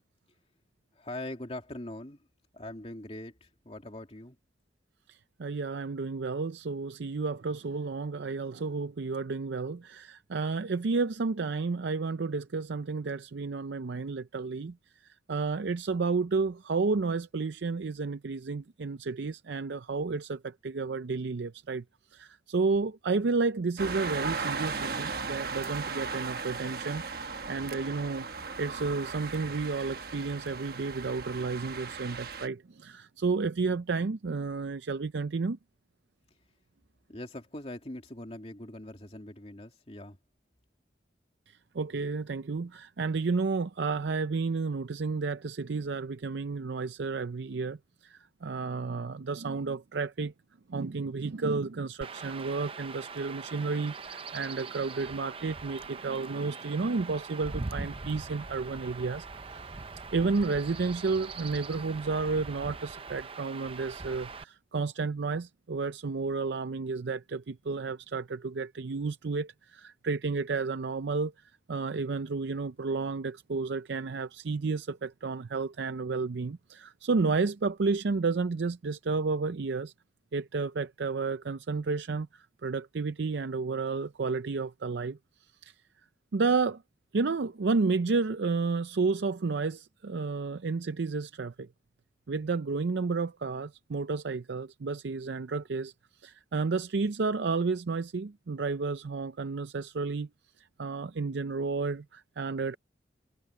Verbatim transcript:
Hi, good afternoon. I'm doing great. What about you? Uh, yeah, I'm doing well. So, see you after so long. I also hope you are doing well. Uh, if you have some time, I want to discuss something that's been on my mind literally. Uh, it's about uh, how noise pollution is increasing in cities and how it's affecting our daily lives, right? So, I feel like this is a very serious issue that doesn't get enough attention, and uh, you know, it's uh, something we all experience every day without realizing its impact, right? So, if you have time, uh, shall we continue? Yes, of course. I think it's gonna be a good conversation between us. Yeah. Okay, thank you. And you know, I have been noticing that the cities are becoming noisier every year. Uh, the sound of traffic, honking vehicles, construction work, industrial machinery, and a crowded market make it almost you know impossible to find peace in urban areas. Even residential neighborhoods are not spared from this uh, constant noise. What's more alarming is that uh, people have started to get used to it, treating it as a normal, uh, even through you know prolonged exposure can have serious effect on health and well-being. So noise population doesn't just disturb our ears; it affect our concentration, productivity, and overall quality of the life. The you know one major uh, source of noise uh, in cities is traffic. With the growing number of cars, motorcycles, buses, and trucks, and the streets are always noisy. Drivers honk unnecessarily, uh, engine roar, and uh,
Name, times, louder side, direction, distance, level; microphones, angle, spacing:
voice 1, 0.9-2.2 2.5-4.4 37.1-40.2, left 1 dB, 35° left, 2.5 m, -42 dB
voice 2, 5.1-14.8 15.0-21.8 22.1-28.3 28.6-35.6 41.5-47.8 48.0-50.3 50.7-59.3 60.1-71.3 71.7-79.9 80.3-85.2 85.6-85.7 86.3-86.8 87.1-91.7 92.3-95.9 96.2-100.3 100.6-102.8, right 4 dB, 75° right, 0.5 m, -31 dB
sound 1, 23.8-32.5, right 4 dB, 55° right, 1.3 m, -37 dB
Chirp tweet / Wind / Stream, 52.0-64.4, right 4 dB, 30° right, 0.7 m, -42 dB
head